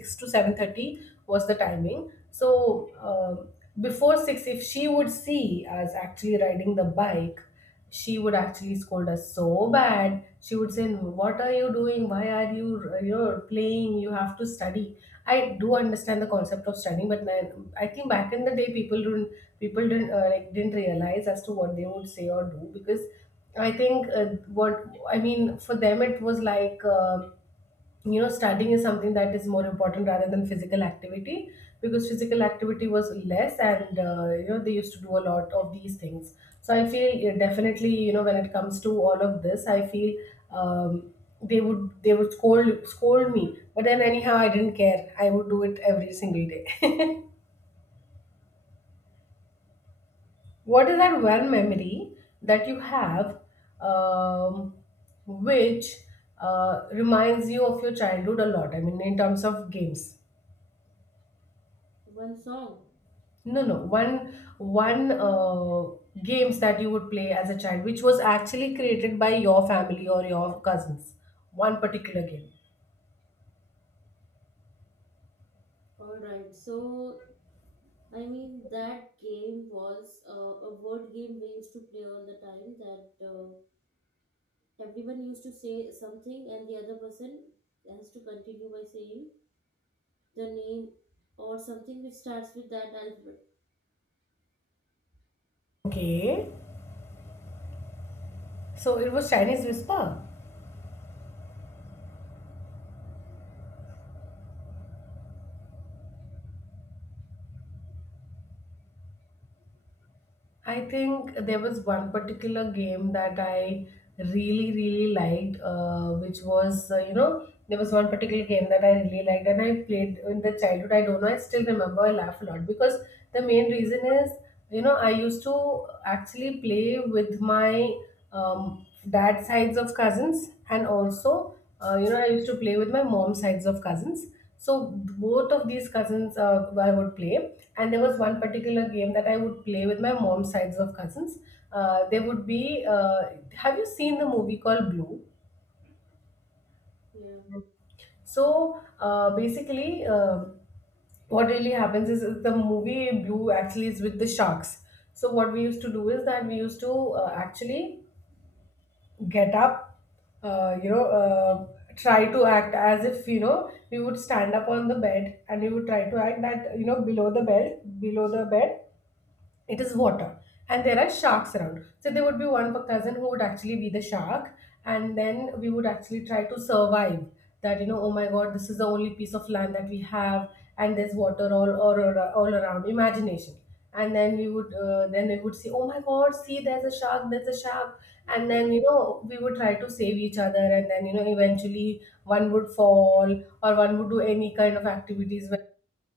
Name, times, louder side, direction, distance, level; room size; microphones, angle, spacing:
voice 1, 0.0-2.1 2.4-3.5 3.8-7.4 7.9-14.9 15.3-19.4 19.6-23.1 23.5-27.3 28.0-31.5 31.8-36.3 36.7-41.1 41.4-47.2 50.7-52.2 52.4-53.4 53.8-54.8 55.3-56.0 56.4-60.0 63.4-71.0 71.5-72.5 95.8-96.9 97.2-97.3 97.8-97.9 98.7-100.3 100.6-100.7 101.9-102.1 102.7-103.4 103.8-103.9 110.6-124.4 124.7-128.0 128.3-131.5 131.8-134.3 134.7-141.4 141.7-145.2 147.5-147.6 148.4-150.6 151.3-154.7 155.2-158.0 159.2-159.9 160.4-168.8 169.7-170.4 170.7-174.5 174.8-177.3 177.6-180.5 180.8-183.5 183.9-188.0 188.3-192.0 192.3-195.6, left 2 dB, 15° left, 0.7 m, -25 dB
voice 2, 62.1-62.8 76.0-77.2 78.1-83.6 84.8-87.5 87.8-89.3 90.4-90.9 91.4-93.4 103.0-103.1 131.8-131.9 145.8-145.9 147.1-147.5 188.3-188.7, right 1 dB, 75° right, 2.4 m, -39 dB
8.7 x 6.5 x 7.2 m
head